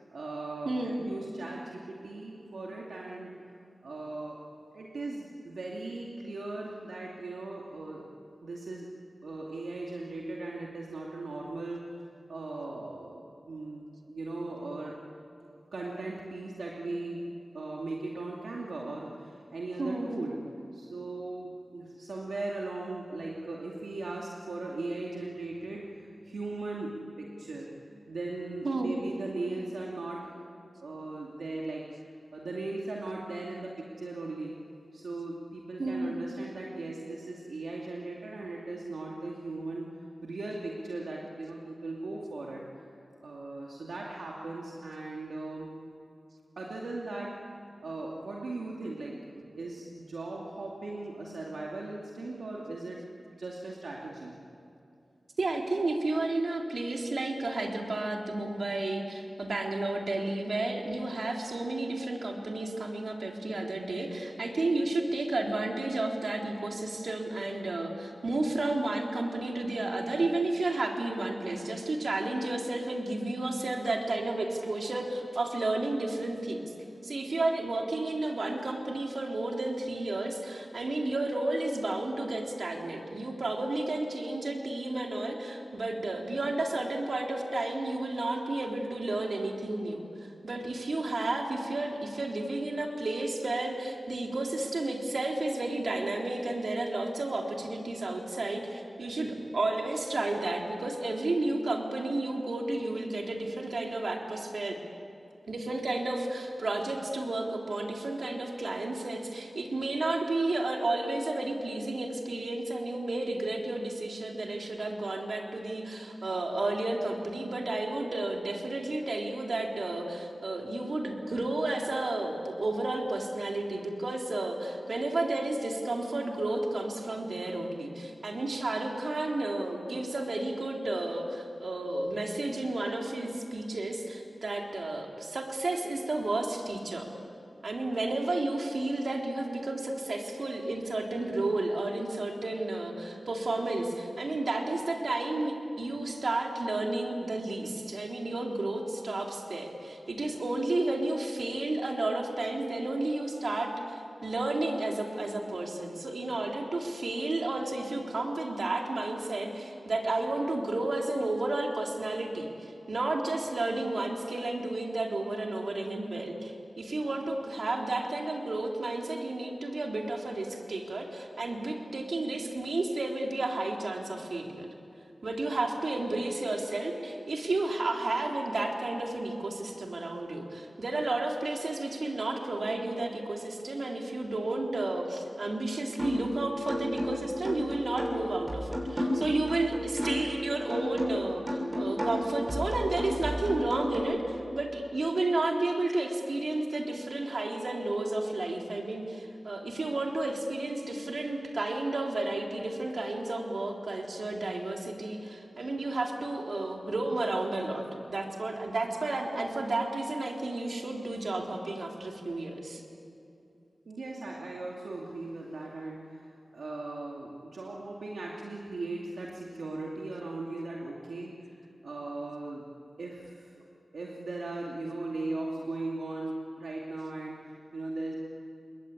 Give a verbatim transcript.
uh, use Hmm. ChatGPT for it, and uh, it is very clear that you know uh, this is uh, A I generated, and it is not a normal uh, mm, you know uh, content piece that we uh, make it on Canva or any other tool. Hmm. So somewhere along, like uh, if we ask for a AI generated human picture, then maybe the Hmm. nails are not uh, there, like uh, the nails are not there in the picture only, so people can understand that yes, this is A I generated and it is not the human real picture that you know people go for it. Uh, so that happens. And um, other than that, uh, what do you think? Like, is job hopping a survival instinct or is it just a strategy? See, I think if you are in a place like uh, Hyderabad, Mumbai, uh, Bangalore, Delhi, where you have so many different companies coming up every other day, I think you should take advantage of that ecosystem and uh, move from one company to the other, even if you're happy in one place, just to challenge yourself and give yourself that kind of exposure of learning different things. So if you are working in a one company for more than three years, I mean, your role is bound to get stagnant. You probably can change a team and all, but uh, beyond a certain point of time, you will not be able to learn anything new. But if you have, if you're if you're living in a place where the ecosystem itself is very dynamic and there are lots of opportunities outside, you should always try that, because every new company you go to, you will get a different kind of atmosphere, different kind of projects to work upon, different kind of client sets. It may not be uh, always a very pleasing experience, and you may regret your decision that I should have gone back to the uh, earlier company. But I would uh, definitely tell you that uh, uh, you would grow as a overall personality, because uh, whenever there is discomfort, growth comes from there only. I mean, Shah Rukh Khan uh, gives a very good uh, uh, message in one of his speeches, that uh, success is the worst teacher. I mean, whenever you feel that you have become successful in certain role or in certain uh, performance, I mean, that is the time you start learning the least. I mean, your growth stops there. It is only when you fail a lot of times, then only you start learning as a as a person. So in order to fail also, if you come with that mindset that I want to grow as an overall personality, not just learning one skill and doing that over and over again well. If you want to have that kind of growth mindset, you need to be a bit of a risk taker, and bit taking risk means there will be a high chance of failure. But you have to embrace yourself if you ha- have in that kind of an ecosystem around you. There are a lot of places which will not provide you that ecosystem, and if you don't uh, ambitiously look out for that ecosystem, you will not move out of it. So you will stay in your own uh, uh, comfort zone, and there is nothing wrong in it, but you will not be able to experience the different highs and lows of life. I mean, uh, if you want to experience different kind of variety, different kinds of work culture, diversity, I mean, you have to uh, roam around a lot. That's what that's why and, and for that reason I think you should do job hopping after a few years. Yes, I, I also agree with that. And uh, job hopping actually creates that security around you that okay, uh, if if there are you know layoffs going on right now, and you know there's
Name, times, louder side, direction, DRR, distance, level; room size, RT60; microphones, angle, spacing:
voice 1, 0.0-3.3 3.8-4.4 4.7-8.0 8.4-8.9 9.2-11.8 12.3-15.0 15.7-17.2 17.5-20.4 20.7-27.7 28.1-30.3 30.8-31.8 32.3-34.5 34.9-39.9 40.2-42.8 43.2-45.7 46.6-47.4 47.8-53.0 53.4-54.4 213.9-221.3 221.8-222.6 223.0-223.5 223.9-228.1, right 2 dB, 90° right, -3 dB, 2.4 m, -38 dB
voice 2, 0.6-1.0 19.8-20.1 28.6-29.0 35.8-36.2 55.4-76.7 77.0-104.8 105.5-137.1 137.6-174.7 175.2-212.8, right 2 dB, 75° right, 1 dB, 3.7 m, -32 dB
sound 1, 186.0-186.3 186.7-190.4 190.7-194.0, equal, 35° right, 6.9 m, -32 dB
28.0 x 22.0 x 8.6 m, 2.6 s
cardioid pair, 45°, 0 cm